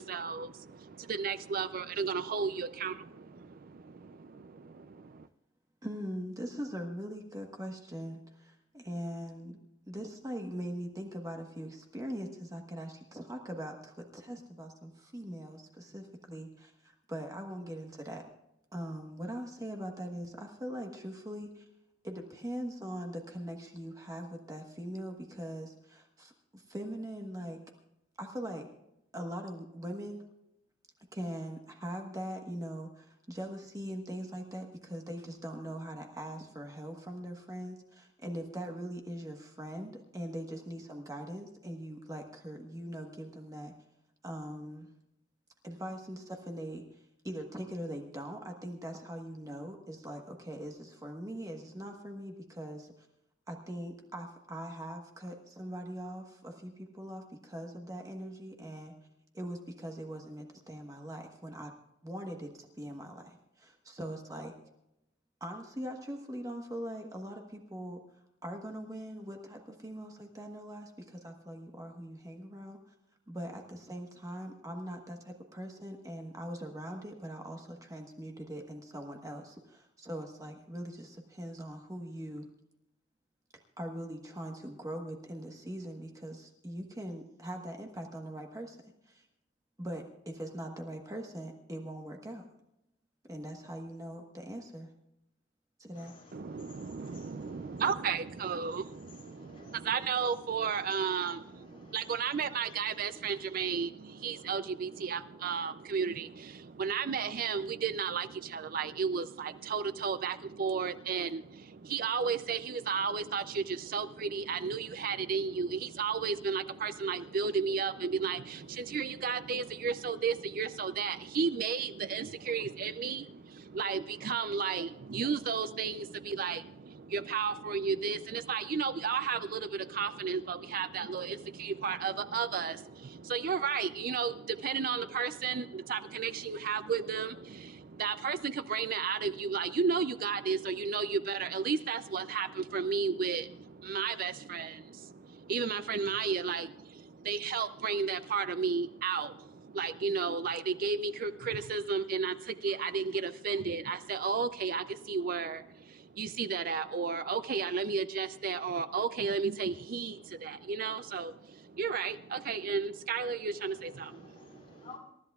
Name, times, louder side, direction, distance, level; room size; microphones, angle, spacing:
voice 1, 0.0-5.3 96.3-164.2, right 5 dB, 45° right, 0.4 m, -33 dB
voice 2, 5.8-9.6 9.9-18.2 18.7-21.7 22.0-27.6 28.2-28.7 29.1-30.2 31.1-43.7 44.2-44.9 45.6-53.1 53.5-58.9 59.3-61.7 62.0-64.5 65.4-68.0 68.4-72.9 73.3-82.5 83.8-88.8 89.0-89.3 89.8-92.4 93.3-94.9 95.8-96.1, equal, 20° right, 1.3 m, -41 dB
voice 3, 95.9-103.8 145.5-146.5 163.5-165.0, left 2 dB, 30° left, 4.7 m, -56 dB
27.5 x 13.5 x 2.4 m
head